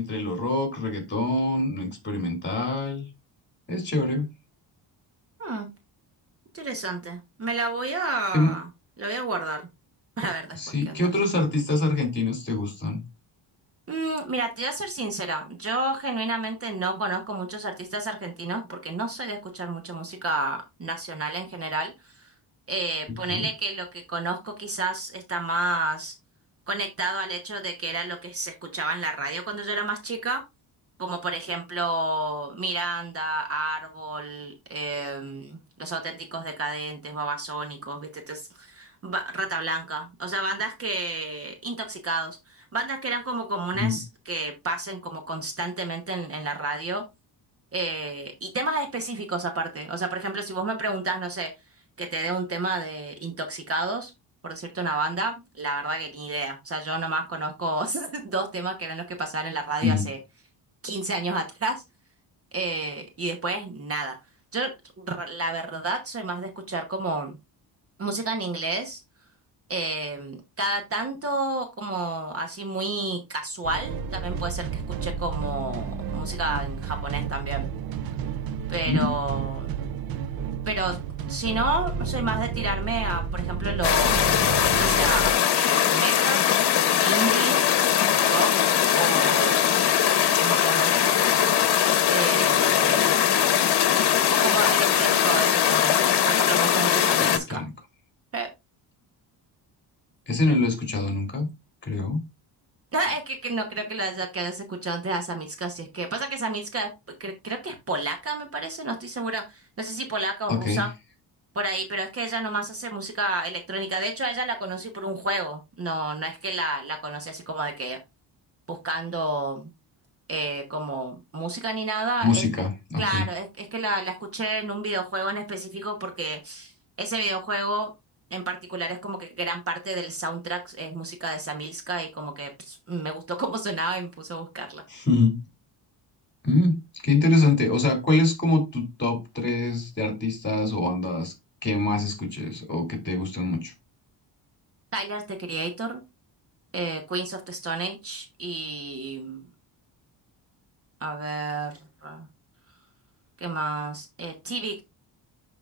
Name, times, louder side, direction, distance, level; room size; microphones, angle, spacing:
voice 1, 0.0-3.1 3.7-4.3 8.3-8.5 10.5-13.0 23.1-23.5 43.8-44.0 59.8-60.1 78.8-79.1 97.2-97.7 100.3-101.5 101.8-102.2 110.5-110.9 122.2-123.3 134.9-135.4 136.4-141.3 141.6-143.7, left 2 dB, 25° left, 2.4 m, -25 dB
voice 2, 6.5-8.7 9.0-9.7 10.2-10.6 10.9-11.1 13.9-22.2 22.7-26.1 26.7-30.4 31.0-47.0 47.7-51.5 52.0-54.1 54.4-60.2 60.8-61.8 62.5-64.2 64.5-67.4 68.0-69.0 69.7-77.7 78.7-79.8 80.7-81.0 81.3-84.3 84.8-86.5 87.0-87.7 88.2-88.5 89.0-89.9 90.4-91.1 92.1-93.3 93.6-93.7 94.3-97.7 98.3-98.5 102.9-106.9 107.2-110.9 111.5-118.0 118.7-119.7 120.3-122.5 123.0-126.7 127.0-127.9 128.3-134.8 144.9-146.0 146.7-149.4 151.0-152.3 153.4-154.8, right 2 dB, 30° right, 1.0 m, -30 dB
sound 1, 73.6-85.3, right 6 dB, 55° right, 0.6 m, -31 dB
sound 2, 83.8-97.4, left 10 dB, 65° left, 1.0 m, -21 dB
11.0 x 3.9 x 2.4 m
cardioid pair, 135°, 43 cm